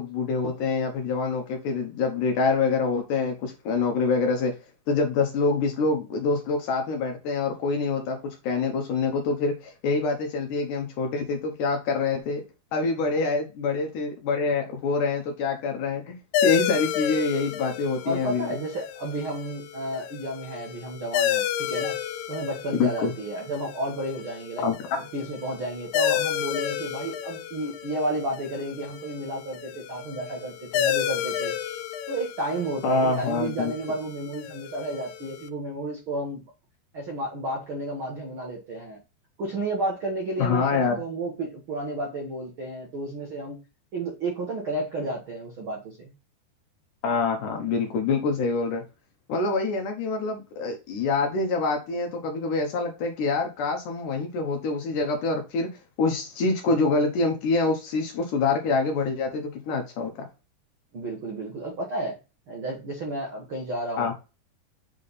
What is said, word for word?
बूढ़े होते हैं या फिर जवान होके फिर जब रिटायर वगैरह होते हैं कुछ नौकरी वगैरह से, तो जब दस लोग बीस लोग दोस्त लोग साथ में बैठते हैं और कोई नहीं होता कुछ कहने को सुनने को, तो फिर यही बातें चलती है कि हम छोटे थे तो क्या कर रहे थे, अभी बड़े आए बड़े थे बड़े हो रहे हैं तो क्या कर रहे हैं, यही सारी चीजें यही बातें होती और हैं अभी पता है भी। जैसे अभी हम यंग है, अभी हम जवान है, ठीक है ना, तो हमें बचपन याद बिल्कुल। आती है। जब हम और बड़े हो जाएंगे, हाँ लाइक तीस में पहुंच जाएंगे, तो हम बोलेंगे कि भाई अब ये, ये वाली बातें करेंगे कि हम तो भी मिला करते थे, साथ में बैठा करते थे, मजे करते थे। तो एक टाइम होता है, हाँ टाइम हाँ बीत जाने के बाद बिल्कुल। वो मेमोरीज हमेशा रह जाती है, फिर वो मेमोरीज को हम ऐसे मा- बात करने का माध्यम बना लेते हैं। कुछ नहीं है बात करने के लिए हमें, हाँ यार, तो हम वो पि- पुरानी बातें बोलते हैं, तो उसमें से हम एक एक होता है ना, कनेक्ट कर जाते हैं उस बातों से। हाँ हाँ बिल्कुल बिल्कुल सही बोल रहे हैं। मतलब वही है ना कि मतलब अ, यादें जब आती हैं तो कभी कभी ऐसा लगता है कि यार काश हम वहीं पे होते उसी जगह पे, और फिर उस चीज को जो गलती हम किए हैं उस चीज को सुधार के आगे बढ़ जाते तो कितना अच्छा होता। बिल्कुल बिल्कुल। और पता है जै- जैसे मैं अब कहीं जा रहा हूँ, हाँ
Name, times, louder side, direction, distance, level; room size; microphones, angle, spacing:
voice 1, 0.0-4.5 4.9-12.4 12.7-18.5 22.8-23.1 24.6-24.7 32.8-33.7 40.4-41.0 47.0-48.8 49.3-55.7 56.0-60.3 64.0-64.1, left 4 dB, 70° left, 2.1 m, -26 dB
sound 1, 16.3-35.5, left 10 dB, 90° left, 1.9 m, -31 dB
voice 2, 18.0-22.0 22.3-24.6 25.1-31.6 32.1-36.4 36.9-39.0 39.4-43.6 43.9-46.1 60.9-62.2 62.5-64.1, right 1 dB, 70° right, 1.2 m, -32 dB
7.7 x 3.5 x 4.1 m
omnidirectional pair, 4.5 m